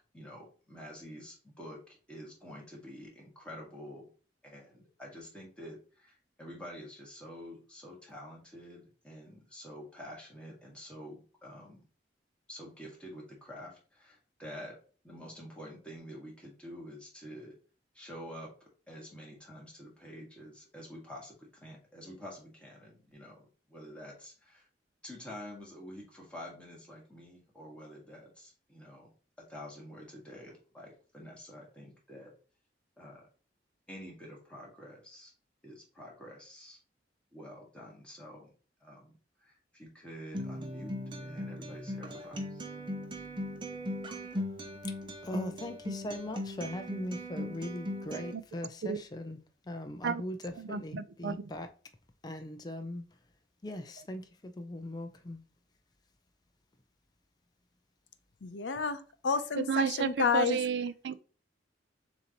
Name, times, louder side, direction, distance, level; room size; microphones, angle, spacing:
voice 1, 0.1-4.1 4.4-11.8 12.5-14.8 15.0-17.5 17.9-18.5 18.9-24.7 25.0-32.3 33.0-33.3 33.9-35.3 35.6-36.8 37.3-38.5 38.8-42.6, equal, 5° left, 1.5 m, -48 dB
Acoustic guitar, 40.3-48.3, left 1 dB, 25° right, 0.7 m, -39 dB
voice 2, 43.9-49.4 49.6-51.7 52.2-53.1 53.6-55.4, left 1 dB, 20° left, 0.4 m, -40 dB
voice 3, 50.6-51.4 59.6-61.2, right 6 dB, 70° right, 0.4 m, -32 dB
voice 4, 58.4-60.6, left 5 dB, 85° left, 0.6 m, -30 dB
6.8 x 2.6 x 2.9 m
head